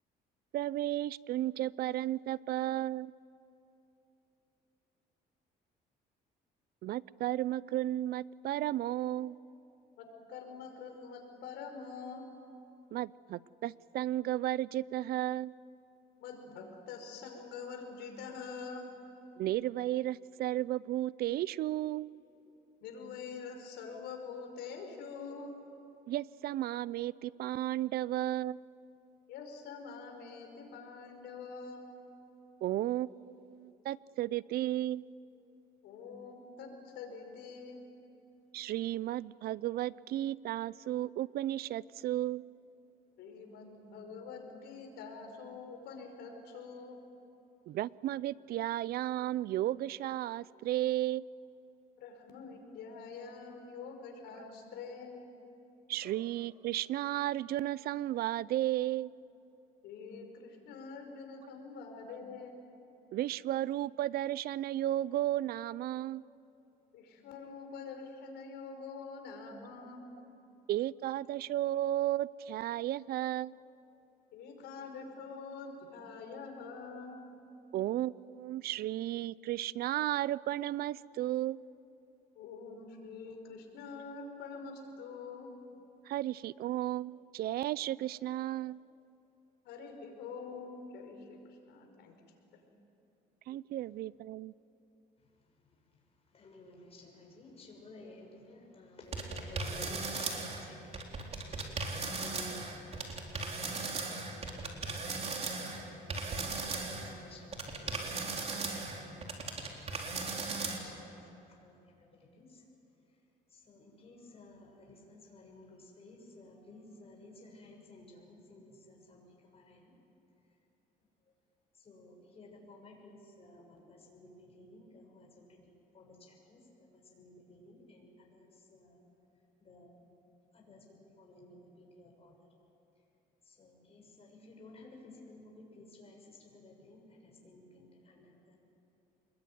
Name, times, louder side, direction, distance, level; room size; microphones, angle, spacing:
voice 1, 0.5-3.1 6.8-9.4 12.9-15.5 19.4-22.1 26.1-28.6 32.6-35.1 38.5-42.4 47.7-51.3 55.9-59.1 63.1-66.2 70.7-73.6 77.7-81.6 86.1-88.8 93.5-94.5, right 14 dB, 65° right, 0.5 m, -34 dB
voice 2, 10.0-12.3 16.2-18.9 22.8-25.5 29.3-31.9 35.8-37.8 43.2-47.0 52.0-55.2 56.0-56.2 59.8-62.6 66.9-70.0 74.3-77.2 82.3-85.5 89.6-92.1 92.5-92.6, left 5 dB, 85° left, 5.0 m, -45 dB
voice 3, 96.3-101.2 101.6-108.1 108.8-111.1 111.6-112.6 113.5-119.9 121.8-125.6 125.9-126.6 127.1-129.0 129.6-129.9 130.5-132.3 133.5-138.6, left 1 dB, 35° left, 7.0 m, -55 dB
sound 1, 99.1-100.7 100.9-107.1 107.5-110.8, right 3 dB, 40° right, 3.9 m, -37 dB
26.5 x 21.5 x 9.4 m
cardioid pair, 110°, 17 cm